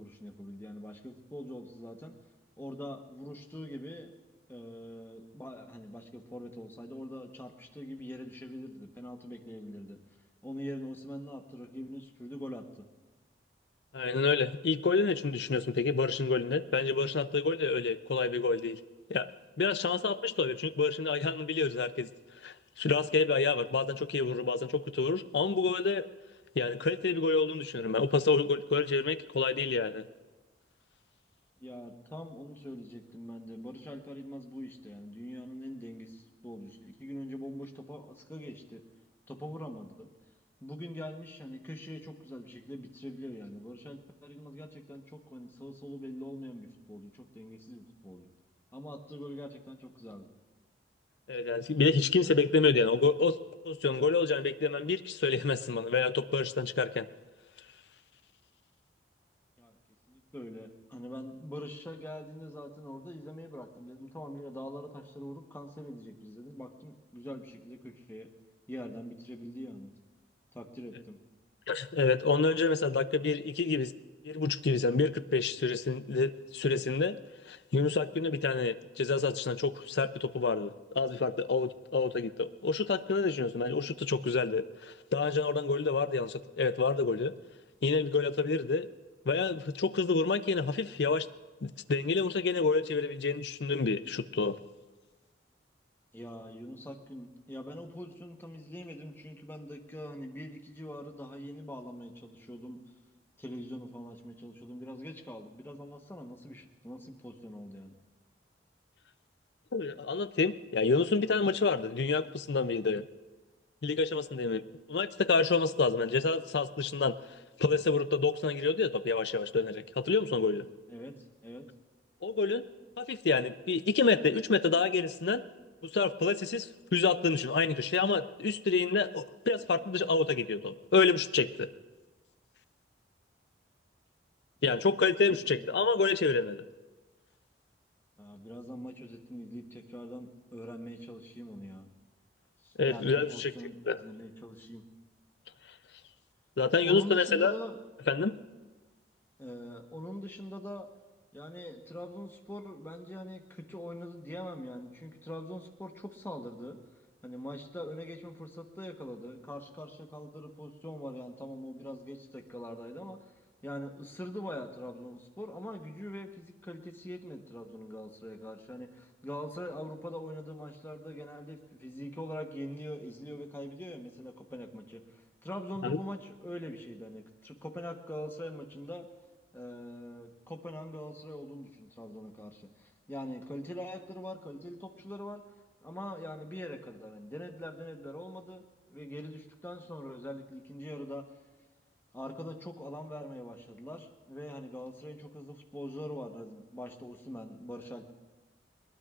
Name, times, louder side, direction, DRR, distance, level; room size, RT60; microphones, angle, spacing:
voice 1, 0.0-2.1 2.6-4.1 4.5-10.0 10.4-12.6 31.6-38.8 39.3-40.1 40.6-48.3 48.7-50.3 59.6-59.8 60.1-68.3 68.7-69.9 70.5-71.2 96.1-102.8 103.4-107.9 120.9-121.7 135.3-135.7 138.2-141.9 142.6-144.8 146.8-147.8 149.4-150.9 151.3-156.8 157.2-163.3 163.6-179.1 179.5-185.4 185.8-191.2 192.1-198.0, equal, 15° left, 3 dB, 1.1 m, -43 dB
voice 2, 13.9-18.8 19.1-19.3 19.6-22.1 22.4-26.0 26.6-30.1 51.3-53.4 53.6-57.1 71.7-73.9 74.2-77.2 77.5-87.3 87.8-88.9 89.3-91.3 91.6-94.6 109.7-113.0 113.8-117.2 117.6-120.7 122.2-122.6 123.0-125.4 125.9-131.7 134.6-136.6 142.8-143.5 143.9-144.0 146.6-147.5 148.1-148.4 175.8-176.0, left 4 dB, 75° left, 13 dB, 0.6 m, -28 dB
21.5 x 20.5 x 2.5 m, 1.2 s
head